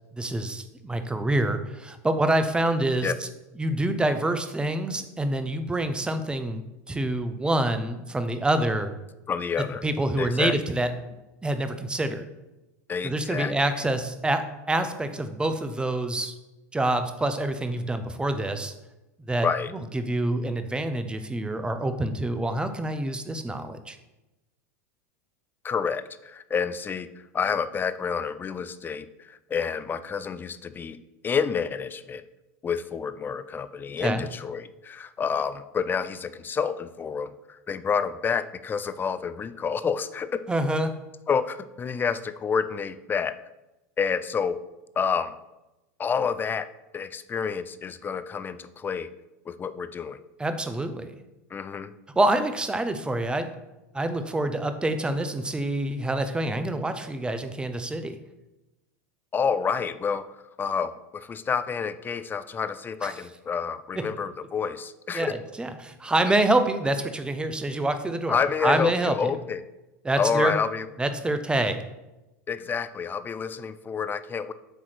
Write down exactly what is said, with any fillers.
this is my career. But what I've found Yes. is you do diverse things and then you bring something to one from the other From the that the other. people who are native to Exactly. that had never considered. So there's gonna be Exactly. access a aspects of both of those jobs, plus everything you've done before this, that Right. will give you an advantage if you are open to, "Well, how can I use this knowledge?" Correct. And see, I have a background in real estate, and my cousin used to be in management with Ford Motor Company in Okay. Detroit. Um, but now he's a consultant for them. They brought him back because of all the recalls. Uh-huh. So he has to coordinate that. And so um, all of that experience is going to come into play with what we're doing. Absolutely. hmm Well, I'm excited for you. I I look forward to updates on this and see how that's going. I'm gonna watch for you guys in Kansas City. All right. Well, uh, if we stop in at Gates, I'll try to see if I can uh, remember the voice. Yeah, yeah. "Hi, may I help you?" That's what you're gonna hear as soon as you walk through the door. I may "Hi, may I help you. help you?" Okay. That's All right. I'll their be that's their tag. exactly. I'll be listening for it. I can't wait.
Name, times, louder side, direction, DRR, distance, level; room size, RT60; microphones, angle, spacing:
voice 1, 0.2-3.1 3.6-8.9 9.8-10.9 11.4-12.3 13.0-16.3 16.7-18.7 19.3-19.5 19.9-24.0 34.0-34.3 40.5-40.9 50.4-51.2 52.1-53.5 53.9-58.2 63.0-63.1 64.0-64.1 65.1-69.3 70.0-70.5 71.0-71.8, right 1 dB, 10° right, 9 dB, 0.7 m, -26 dB
voice 2, 9.3-9.8 10.2-10.5 12.9-13.5 19.4-19.7 25.6-27.1 27.3-31.0 31.2-32.2 32.6-40.4 41.3-43.3 44.0-44.6 45.0-45.4 46.0-46.7 46.9-49.1 49.5-50.2 51.5-51.9 59.3-60.3 60.6-65.4 68.3-69.6 70.2-70.9 72.5-74.5, left 6 dB, 20° left, 13 dB, 0.4 m, -29 dB
8.0 x 3.1 x 5.9 m, 0.99 s
hypercardioid pair, 100°, 9 cm